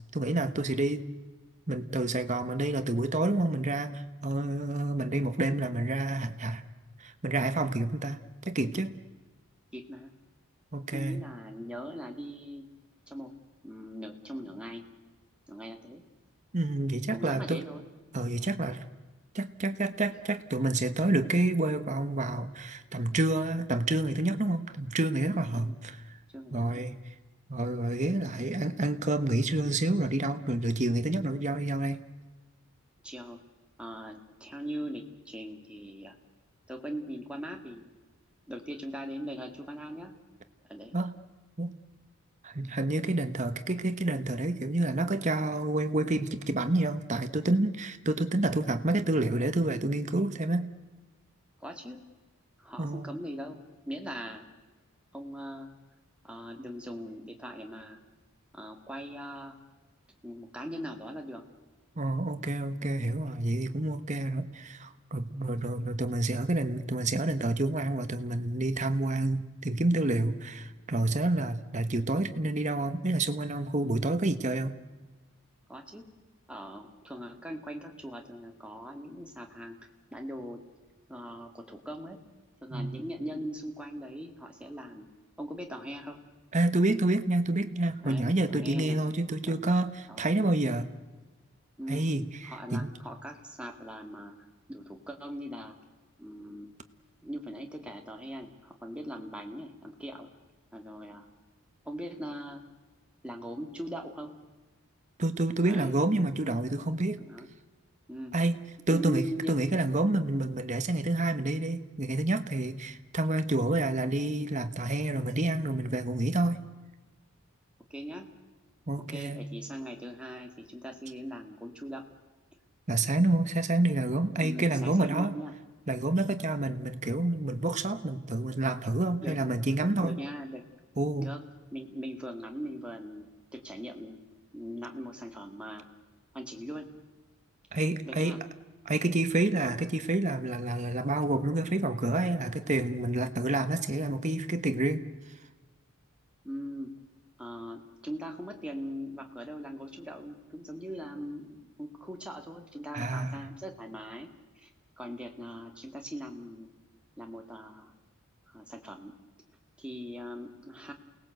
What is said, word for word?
Tôi nghĩ là tôi sẽ đi, mình từ Sài Gòn mình đi là từ buổi tối đúng không, mình ra ờ, mình đi một đêm là mình ra à, mình ra Hải Phòng kịp không ta, chắc kịp chứ. Kịp mà. Ok. Tôi nghĩ là nhớ là đi trong một ừm, nửa trong nửa ngày, nửa ngày là thế. Ừ, vậy chắc Ngắn là mà tôi, thế thôi. ờ vậy chắc là chắc chắc chắc chắc chắc tụi mình sẽ tới được cái quê của ông vào tầm trưa, tầm trưa ngày thứ nhất đúng không, tầm trưa ngày rất là hợp. Chưa ngày thứ nhất. Rồi rồi rồi ghé lại ăn ăn cơm nghỉ trưa xíu rồi đi đâu, rồi, rồi chiều ngày thứ nhất rồi đi đâu đi đâu đây. Chiều, ờ, theo như lịch trình thì à, tôi có nhìn qua map thì đầu tiên chúng ta đến đền thờ Chu Văn An nhé. Ở đấy. Đó. hình, hình như cái đền thờ cái cái cái cái đền thờ đấy kiểu như là nó có cho quay quay phim chụp chụp ảnh gì không, tại tôi tính tôi tôi tính là thu thập mấy cái tư liệu để tôi về tôi nghiên cứu thêm á. Có chứ, họ không cấm gì đâu, miễn là ông ờ, ờ, đừng dùng điện thoại để mà ờ, quay ờ, một cá nhân nào đó là được. Ờ, ok ok hiểu rồi, vậy thì cũng ok rồi. Rồi, rồi, rồi, rồi tụi mình sẽ ở cái đền tụi mình sẽ ở đền thờ Chúa An và tụi mình đi tham quan tìm kiếm tư liệu, rồi sau đó là là chiều tối nên đi đâu không, biết là xung quanh ông khu buổi tối có gì chơi không. Có chứ, ở thường là quanh quanh các chùa thường là có những sạp hàng bán đồ ờ, của thủ công ấy, thường Ừ. là những nghệ nhân xung quanh đấy họ sẽ làm. Ông có biết tò he không? À, tôi biết tôi biết nha, tôi biết nha, hồi Đấy, nhỏ giờ tò tôi chỉ nghe he thôi chứ tôi chưa ở có họ thấy nó bao giờ. ừm, Ê, họ thì, làm họ các sạp làm mà đồ thủ công như là ừm, như vừa nãy tôi kể tò he này, họ còn biết làm bánh này, làm kẹo. À, rồi à, ông biết là làng gốm Chu Đậu không? tôi tôi tôi biết làm Đấy, gốm nhưng mà chủ đội thì tôi không biết. đó. Ừm, Ê, tôi tôi nghĩ tôi nghĩ cái làm gốm mình mình mình để sang ngày thứ hai mình đi đi, ngày, ngày thứ nhất thì tham quan chùa với lại là đi làm tà he rồi mình đi ăn rồi mình về ngủ nghỉ thôi. ok nhá. Ok, Ok. vậy thì sang ngày thứ hai thì chúng ta sẽ đến làng gốm Chu Đậu. Là sáng đúng không, sáng sáng đi làm gốm. Ê, cái Ừm, làm sáng gốm ở sớm đó, luôn nha. làm gốm đó có cho mình mình kiểu mình workshop mình tự mình làm thử không hay Được, là mình chỉ ngắm thôi. được nha, được. Ồ. Được, mình mình vừa ngắm mình vừa được trải nghiệm nặn một sản phẩm mà hoàn chỉnh luôn. ấy Được ấy ha. ấy cái chi phí là cái chi phí là là là là, là bao gồm luôn cái phí vào cửa hay là cái tiền mình là tự làm nó sẽ là một cái cái tiền riêng. Ừm, ờ, chúng ta không mất tiền vào cửa đâu, làng gốm Chu Đậu cũng giống như là một khu chợ thôi, chúng ta vào ra À, rất thoải mái. Còn việc là chúng ta xin làm làm một ờ, ờ, sản phẩm thì ờ,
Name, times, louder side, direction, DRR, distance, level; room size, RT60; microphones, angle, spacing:
voice 1, 0.1-1.0 1.7-6.6 7.0-9.0 10.7-11.2 16.5-17.6 18.1-18.8 19.3-26.2 26.5-27.0 27.5-32.0 40.9-41.1 41.6-41.8 42.4-50.7 52.8-53.1 62.0-74.8 82.7-83.0 86.5-90.9 91.9-92.9 105.2-107.2 108.3-108.6 108.9-116.6 118.9-119.4 122.9-125.3 125.9-130.2 131.0-131.3 137.7-138.4 138.8-145.0 152.9-153.4, right 2 dB, 35° right, 11 dB, 1.1 m, -29 dB
voice 2, 9.7-10.1 10.9-12.7 13.1-13.3 13.6-14.8 15.5-16.0 17.1-17.8 25.5-25.8 26.3-26.8 33.0-33.4 33.8-36.1 36.7-37.8 38.5-40.2 40.7-40.9 51.6-52.1 52.6-53.6 53.9-54.5 55.1-55.7 56.2-58.0 58.5-59.6 60.2-61.4 75.7-76.1 76.5-79.8 80.1-80.6 81.1-82.2 82.6-85.1 85.4-86.2 88.0-89.0 89.4-89.6 90.1-90.3 91.8-92.0 92.4-94.4 94.7-95.8 96.2-96.7 97.2-100.3 100.7-101.3 101.9-102.6 103.2-104.3 105.6-105.9 107.2-107.5 108.1-108.4 108.9-109.5 117.9-118.3 119.1-122.0 124.4-125.5 129.2-129.4 130.0-130.7 131.2-131.4 131.7-134.2 134.5-135.9 136.3-136.9 138.0-138.4 146.4-147.0 147.4-154.3 154.6-154.7 155.0-156.7 157.2-157.9 158.5-159.1 159.8-160.9, equal, 5° right, 3 dB, 2.1 m, -40 dB
28.5 x 19.0 x 8.0 m, 1.3 s
head